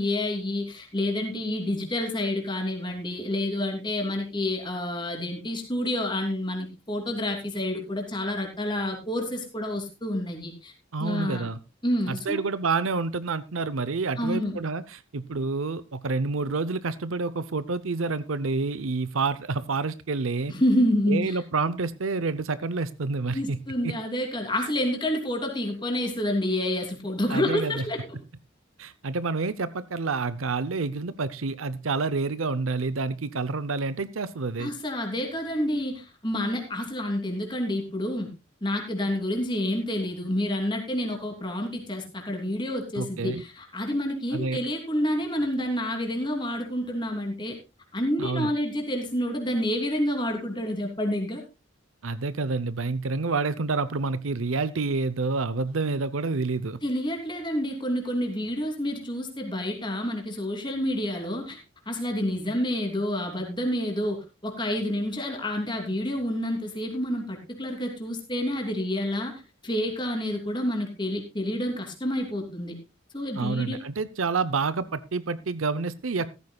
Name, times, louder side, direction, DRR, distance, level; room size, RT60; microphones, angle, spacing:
voice 1, 0.0-10.7 11.0-11.5 11.8-12.4 14.2-14.6 20.5-21.4 23.3-28.0 34.6-38.3 38.6-47.6 47.9-51.4 56.8-61.6 61.9-72.8 73.1-73.8, left 1 dB, 25° left, 3 dB, 3.0 m, -28 dB
voice 2, 10.9-11.6 12.1-20.6 21.1-23.6 27.3-27.8 28.8-34.7 43.0-43.4 44.3-44.6 48.2-48.5 52.0-56.8 73.3-76.3, right 4 dB, 85° right, 15 dB, 0.7 m, -28 dB
15.0 x 14.0 x 2.3 m, 0.26 s
head